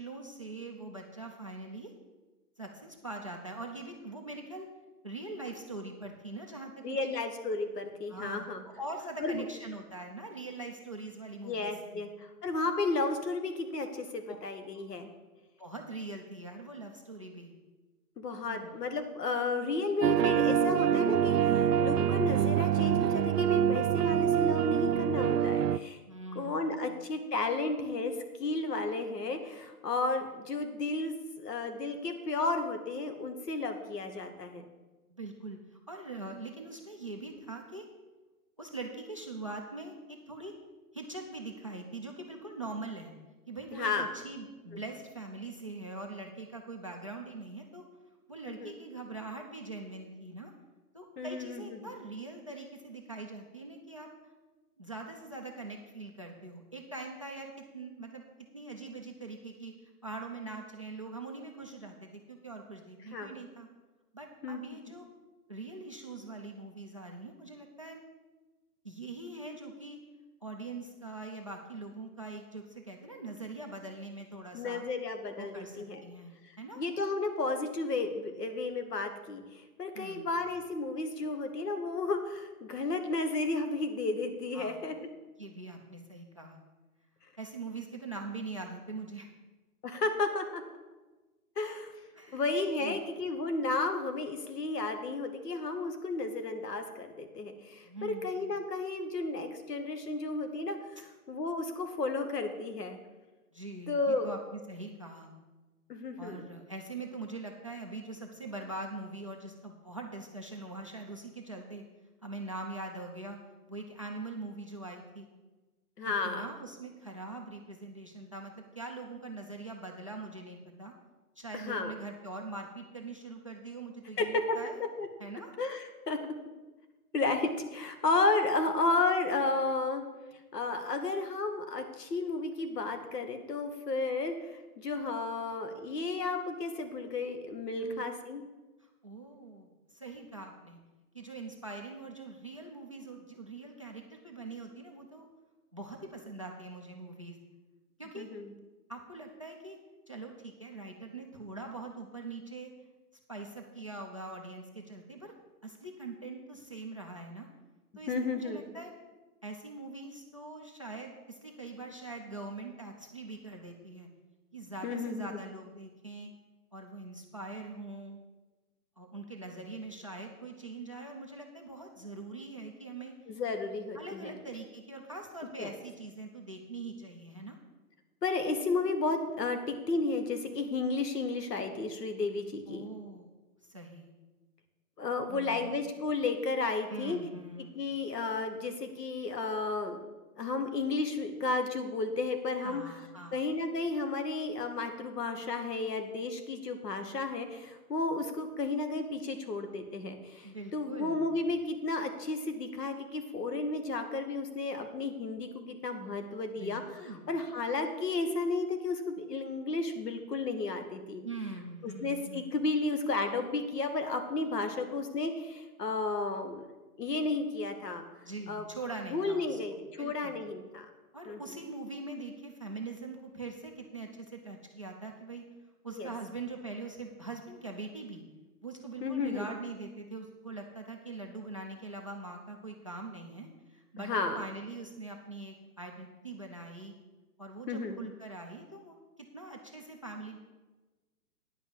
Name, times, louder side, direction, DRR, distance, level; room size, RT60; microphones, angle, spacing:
voice 1, 0.0-1.9 2.6-4.7 5.0-7.1 8.1-12.1 14.3-14.4 14.7-14.8 15.6-17.5 18.5-18.7 26.1-27.0 35.1-37.9 38.6-40.5 40.9-43.1 43.5-47.8 48.3-50.5 50.9-54.1 54.8-58.2 58.5-63.7 64.1-65.1 65.5-68.0 68.8-70.0 70.4-74.8 75.4-76.8 79.9-80.3 84.5-84.8 85.4-86.6 87.4-89.3 92.1-92.5 92.8-93.0 97.8-98.5 103.5-105.3 106.2-111.8 112.2-113.4 113.7-115.3 116.0-120.9 121.4-124.8 125.2-125.5 137.8-138.1 138.8-140.8 141.1-145.3 145.7-147.4 148.0-148.3 148.9-149.8 150.1-152.7 153.3-155.3 155.6-157.5 157.9-158.9 159.4-164.1 164.5-166.3 166.7-168.2 169.0-173.4 173.9-177.5 182.7-183.3 183.7-184.1 185.3-185.8 186.9-187.7 192.6-193.4 200.4-201.3 206.6-207.3 211.2-212.5 218.2-219.6 220.0-220.4 221.1-225.4 225.8-228.2 228.6-236.9 237.4-240.4, right 3 dB, 20° right, 3 dB, 0.4 m, -43 dB
voice 2, 6.8-8.6 9.2-9.4 11.4-15.1 18.2-26.0 26.4-28.1 28.4-34.6 43.7-44.1 48.5-48.7 51.2-51.9 63.1-63.3 64.4-64.6 74.5-76.0 76.8-84.9 89.8-90.6 91.6-91.9 92.3-103.0 103.9-104.3 105.9-106.4 116.0-116.5 121.5-121.9 124.2-124.6 125.0-125.1 125.6-126.2 127.1-130.0 130.5-138.4 148.2-148.5 158.1-158.6 164.8-165.4 173.3-174.3 175.6-175.7 178.2-182.9 185.0-187.2 187.6-190.0 190.4-192.8 193.3-206.8 207.3-211.2 211.8-216.7 217.0-218.0 218.5-218.7 219.1-220.9 221.3-221.4 225.9-226.1 229.0-229.5 234.0-234.4 237.7-238.0, left 3 dB, 85° left, 8 dB, 1.7 m, -33 dB
sound 1, 20.0-25.8, right 9 dB, 80° right, 0.6 m, -26 dB
9.9 x 5.5 x 8.4 m, 1.2 s
hypercardioid pair, 170°, 46 cm